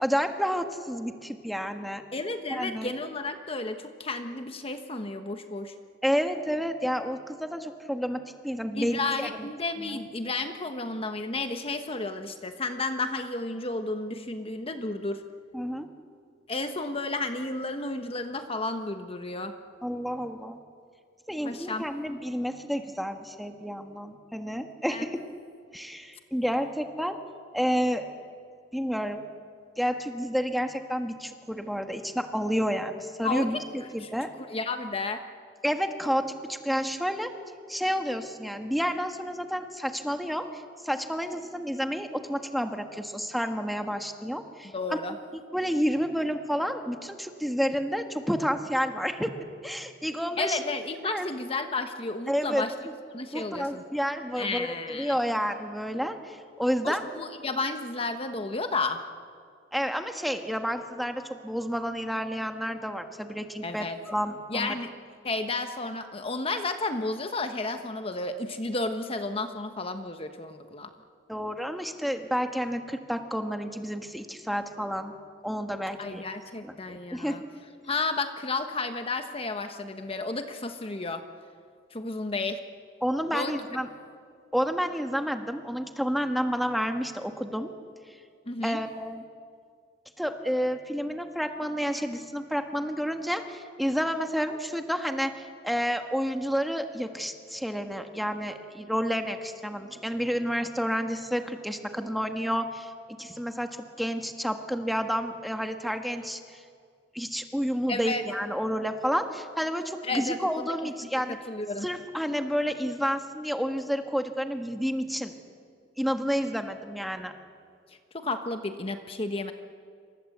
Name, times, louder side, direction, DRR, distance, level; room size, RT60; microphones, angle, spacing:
voice 1, 0.0-2.0 2.5-2.9 6.0-9.5 9.8-10.0 15.5-15.9 19.8-20.6 21.3-25.2 25.7-27.2 27.5-28.1 28.7-29.2 29.8-34.3 35.6-37.3 37.7-44.7 45.5-49.4 49.6-50.6 51.0-51.3 52.3-52.9 53.3-57.1 59.7-64.8 71.3-75.1 75.4-76.2 76.6-77.4 83.0-83.9 84.5-87.7 88.6-89.2 90.2-102.9 103.2-106.6 107.1-111.4 111.8-115.3 116.0-117.3, equal, ahead, 6 dB, 1.5 m, -30 dB
voice 2, 2.1-5.7 8.7-15.2 16.5-19.5 21.4-21.8 24.9-25.0 33.2-33.6 34.0-34.1 34.5-35.2 44.7-45.2 50.4-52.7 53.1-53.8 54.4-55.2 56.8-59.0 63.6-64.0 64.5-64.9 65.2-70.9 76.0-77.4 77.9-81.2 81.9-82.6 83.3-83.5 88.5-88.8 107.9-108.2 110.0-110.4 110.6-110.7 111.3-111.9 118.1-119.5, left 3 dB, 30° left, 7 dB, 1.2 m, -32 dB
28.0 x 25.5 x 8.0 m, 2.2 s
head